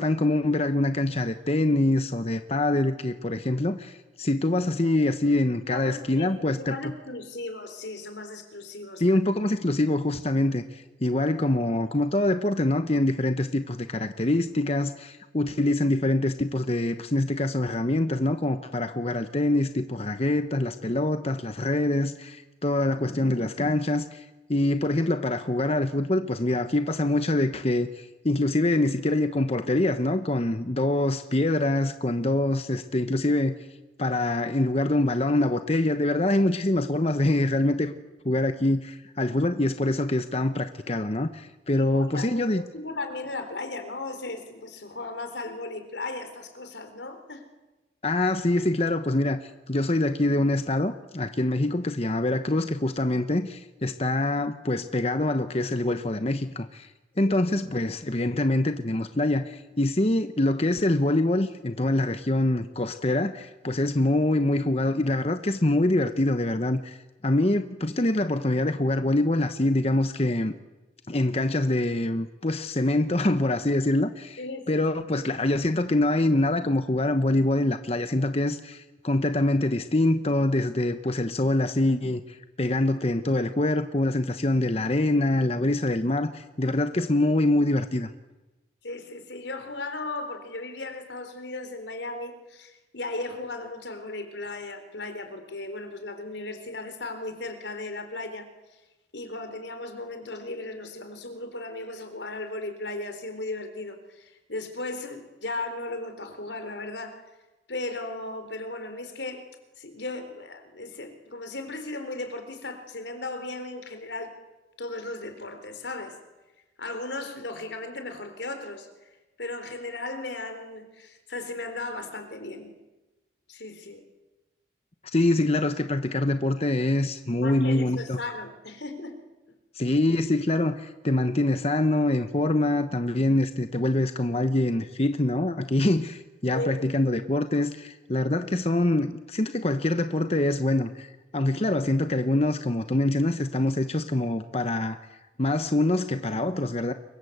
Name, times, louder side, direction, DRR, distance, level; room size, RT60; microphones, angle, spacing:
voice 1, 0.0-6.9 9.0-24.2 24.5-33.6 34.0-37.9 38.2-42.6 48.0-56.9 57.2-67.0 67.2-70.5 71.1-74.4 74.7-88.1 125.1-128.2 129.7-145.0 145.4-146.9, left 1 dB, 35° left, 9 dB, 1.0 m, -25 dB
voice 2, 5.7-9.2 41.7-47.5 57.2-57.4 74.4-74.8 88.8-98.8 99.1-107.2 107.7-109.4 109.8-114.3 114.8-116.2 116.8-118.9 119.4-122.7 123.5-124.1 127.4-129.2 136.5-136.9, left 2 dB, 80° left, 8 dB, 4.0 m, -36 dB
29.0 x 23.0 x 8.0 m, 1.1 s
head